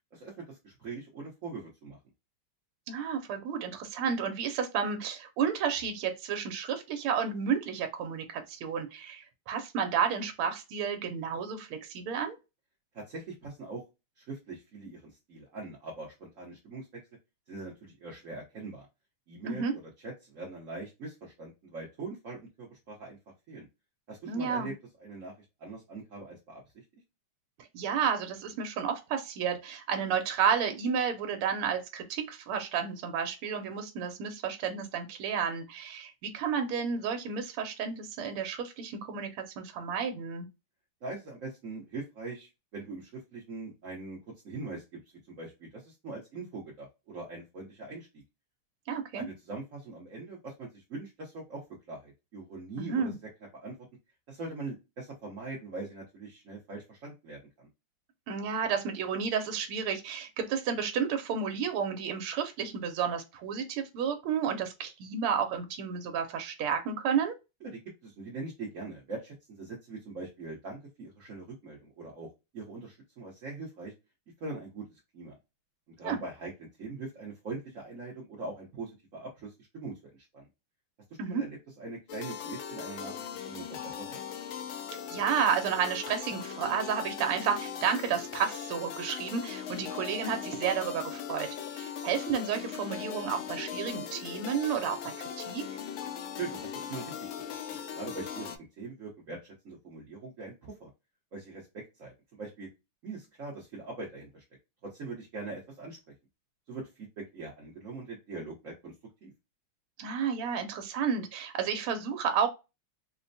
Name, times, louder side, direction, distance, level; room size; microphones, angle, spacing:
voice 1, 0.1-2.0 12.9-13.8 14.2-16.9 17.5-18.9 19.3-19.6 20.0-23.2 23.5-23.7 24.1-24.7 25.0-25.3 25.6-26.8 41.0-44.2 44.4-45.0 45.3-48.1 49.1-53.1 53.5-53.7 54.3-57.7 67.6-72.3 72.5-73.9 74.4-74.8 75.1-75.4 76.0-76.5 76.8-79.9 80.3-80.5 81.2-84.2 96.3-100.9 101.3-102.7 103.0-104.4 104.8-106.0 106.7-108.9 109.2-109.3, right 3 dB, 50° right, 1.0 m, -42 dB
voice 2, 2.9-12.4 19.5-19.7 24.3-24.7 27.7-40.5 48.9-49.3 52.8-53.2 58.3-67.3 76.0-76.2 81.2-81.4 85.1-91.5 91.7-95.6 110.0-112.5, right 7 dB, 80° right, 1.6 m, -31 dB
sound 1, 82.1-98.6, left 8 dB, 75° left, 1.3 m, -39 dB
4.2 x 2.2 x 2.6 m
omnidirectional pair, 2.4 m